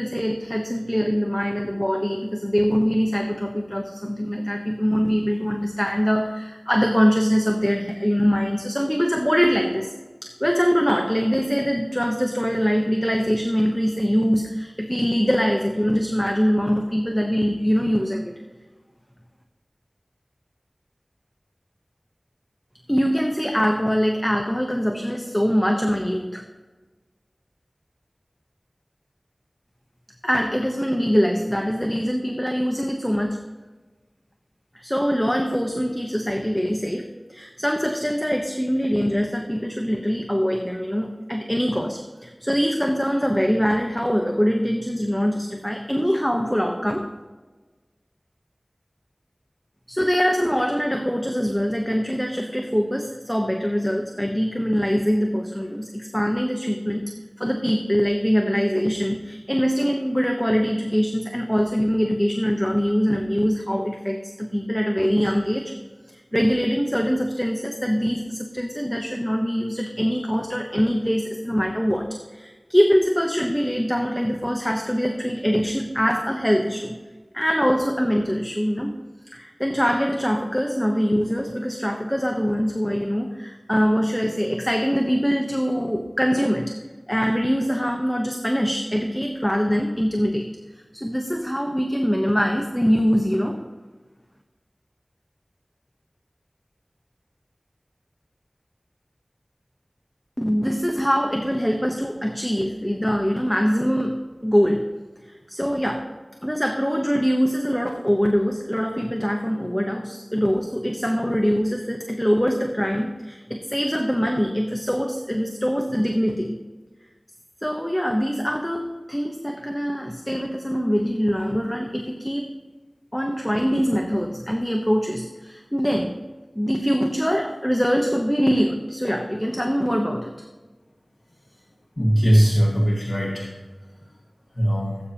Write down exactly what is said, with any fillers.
Let's say it helps in clearing the mind and the body, because if there won't be any psychotropic drugs or something like that, people won't be able to understand the other consciousness of their you know mind. So some people support it like this. Well, some do not. Like they say that drugs destroy the life, legalization may increase the use. If we legalize it, you know, just imagine the amount of people that will you know using it. You can say alcohol, like alcohol consumption is so much among youth, and it has been legalized. That is the reason people are using it so much. So law enforcement keeps society very safe. Some substances are extremely dangerous that people should literally avoid them, you know, at any cost. So these concerns are very valid. However, good intentions do not justify any harmful outcome. So there are some alternate approaches as well. The country that shifted focus saw better results by decriminalizing the personal use, expanding the treatment for the people like rehabilitation, investing in good quality education, and also giving education on drug use and abuse, how it affects the people at a very young age. Regulating certain substances, that these substances that should not be used at any cost or any places no matter what. Key principles should be laid down, like the first has to be to treat addiction as a health issue and also a mental issue, you know. Then target the traffickers, not the users, because traffickers are the ones who are, you know, uh, what should I say, exciting the people to consume it, and reduce the harm, not just punish, educate rather than intimidate. So this is how we can minimize the use, you know. This is how it will help us to achieve the you know maximum goal. So yeah, this approach reduces a lot of overdose. A lot of people die from overdose. Dose, so it somehow reduces it. It lowers the crime. It saves up the money. It restores it restores the dignity. So yeah, these are the things that gonna stay with us in a very longer run if we keep on trying these methods and the approaches. Then the future results could be really good. So yeah, you can tell me more about it. Yes, you're completely right. You know,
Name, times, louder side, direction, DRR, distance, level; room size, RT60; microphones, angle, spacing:
voice 1, 0.0-9.9 10.2-18.3 22.9-26.4 30.2-33.4 34.7-37.0 37.3-47.1 49.9-57.0 57.4-65.7 66.1-77.0 77.3-78.9 79.3-86.6 87.1-90.5 90.7-93.6 100.4-104.1 104.4-104.8 105.5-106.0 106.4-116.6 117.6-122.5 123.1-126.1 126.5-130.3, equal, 5° left, 2 dB, 1.0 m, -23 dB
voice 2, 132.0-133.5 134.5-135.0, equal, 55° left, -3 dB, 1.7 m, -19 dB
17.5 x 8.6 x 2.9 m, 1.3 s
wide cardioid pair, 50°, 0 cm